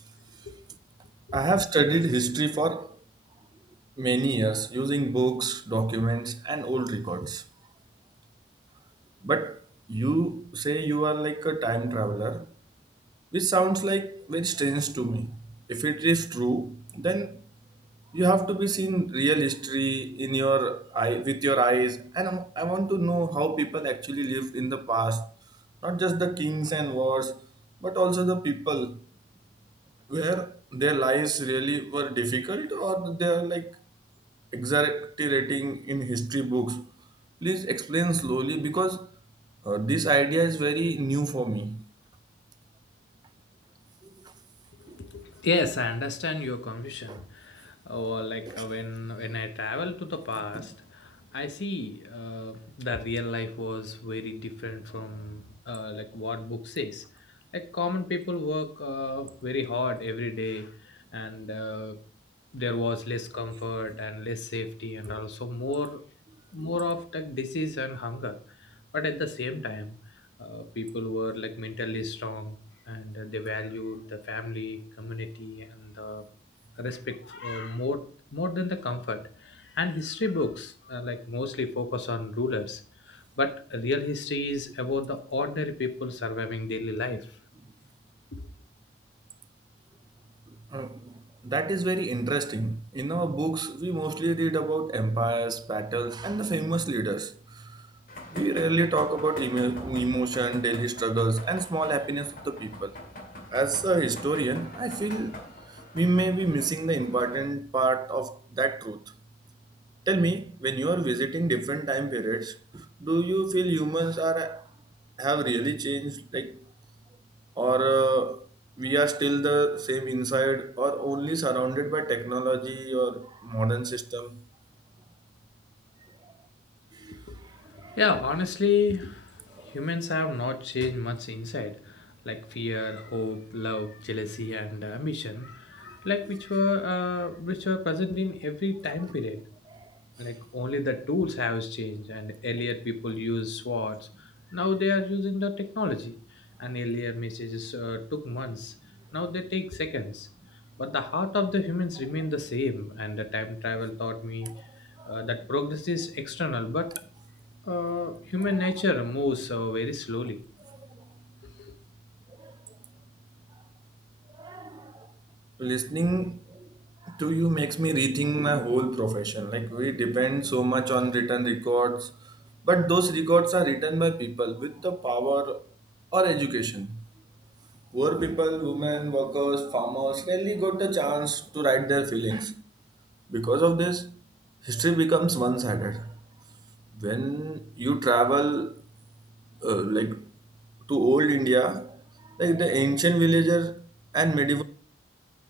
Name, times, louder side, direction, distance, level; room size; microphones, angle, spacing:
voice 1, 1.3-3.0 4.0-7.4 9.2-9.6 9.9-12.5 13.3-15.4 15.7-17.4 18.1-25.3 25.8-27.4 27.8-29.0 30.1-33.8 34.5-36.8 37.4-39.1 39.6-41.8 44.9-45.0 47.1-47.2 48.5-48.7 50.5-50.7 90.7-91.1 91.4-97.6 98.3-102.9 103.5-105.4 105.9-109.0 110.1-114.6 115.2-116.6 117.6-118.5 118.8-124.4 127.0-127.2 127.8-128.0 129.6-129.7 155.0-155.1 162.4-162.5 164.4-165.1 165.6-166.7 167.0-172.1 172.6-175.6 176.1-177.0 177.9-182.6 183.3-184.2 184.6-186.1 187.0-188.8 189.6-190.3 190.9-192.0 192.4-193.8 194.1-194.6, right 3 dB, 25° right, 0.4 m, -26 dB
voice 2, 44.9-57.0 57.5-60.7 61.1-62.0 62.5-66.0 66.5-68.4 68.9-70.0 70.4-72.6 72.9-76.2 76.8-78.0 78.3-82.8 83.1-87.3 127.3-127.4 128.0-129.3 129.6-139.4 140.2-146.1 146.6-148.7 149.1-150.3 150.8-154.5 155.1-156.9 157.6-160.4 161.7-161.8, left 3 dB, 80° left, 1.0 m, -31 dB
sound 1, 98.1-107.5, left 1 dB, 50° left, 2.2 m, -43 dB
9.0 x 5.3 x 4.5 m
head